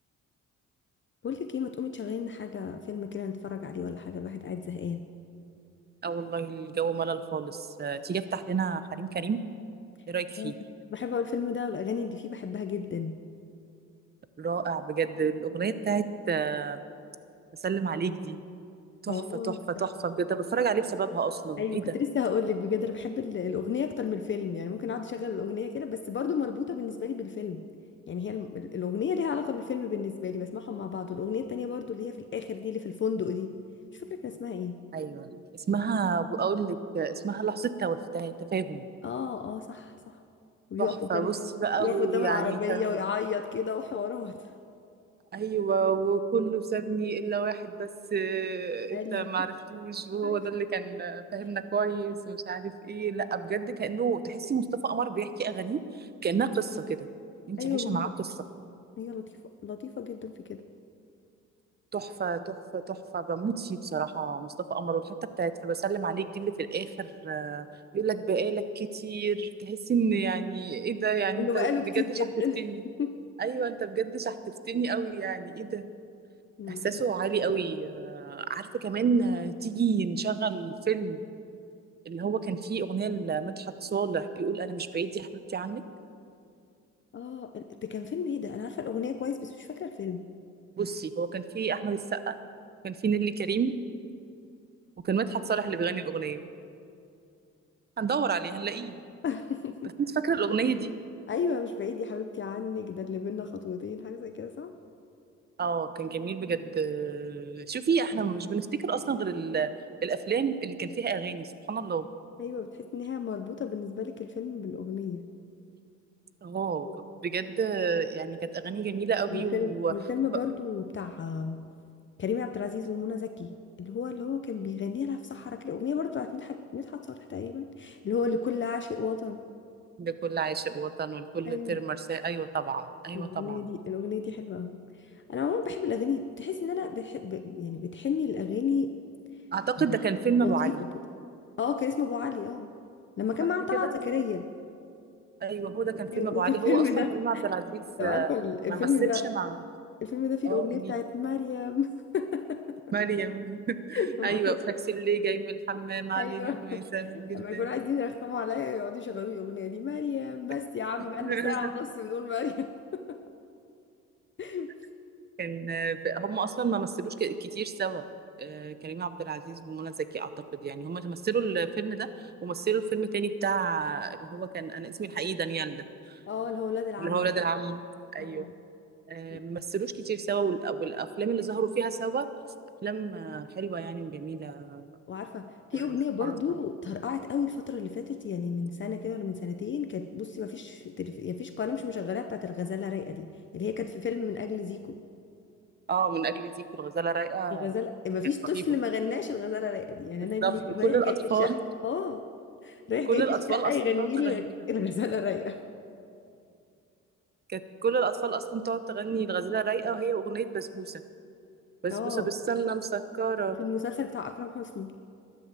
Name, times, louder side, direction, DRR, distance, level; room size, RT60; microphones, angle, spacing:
voice 1, 1.2-5.1 10.4-10.5 10.9-13.2 19.1-19.6 21.6-27.7 28.1-33.5 33.9-34.8 39.0-40.2 40.7-41.3 41.8-44.4 48.9-49.3 50.2-50.4 57.6-58.1 59.0-59.3 59.6-60.6 71.4-72.6 73.0-73.2 76.6-77.0 87.1-90.3 99.2-100.0 101.3-104.7 112.4-115.3 116.8-116.9 119.3-121.6 122.2-129.5 131.5-131.8 133.1-138.9 139.8-140.0 140.4-140.9 141.6-142.7 143.2-144.5 146.1-147.4 148.0-149.2 150.0-152.8 153.9-154.6 156.2-156.9 157.3-163.2 164.4-164.7 176.3-177.3 178.2-178.5 179.3-179.4 185.1-195.0 197.5-201.5 201.8-202.2 202.6-205.6 211.9-212.3 213.6-214.9, left 6 dB, 40° left, 8 dB, 0.7 m, -32 dB
voice 2, 6.0-9.4 10.1-10.5 14.4-16.8 17.6-18.4 19.0-21.8 34.9-38.9 40.8-43.0 45.3-57.1 57.5-58.3 61.9-67.7 67.9-71.7 71.9-72.0 72.6-72.8 73.4-74.4 74.7-75.9 76.7-81.2 82.0-85.8 90.8-92.4 92.8-93.7 95.0-96.5 98.0-99.0 100.0-100.9 105.6-109.7 110.0-112.1 116.4-116.9 117.2-119.9 130.0-133.7 139.5-140.8 143.8-143.9 145.4-148.3 148.7-149.6 150.4-150.9 152.9-157.7 161.2-161.7 165.4-168.0 168.4-172.1 172.4-176.2 177.0-177.8 178.1-178.5 179.1-182.3 182.8-184.9 185.7-186.3 195.9-197.7 198.5-198.6 200.4-201.6 203.1-204.5 207.5-211.0 211.8-213.6, right 6 dB, 35° right, 12 dB, 0.8 m, -30 dB
12.5 x 11.5 x 7.4 m, 2.5 s
cardioid pair, 90°, 30 cm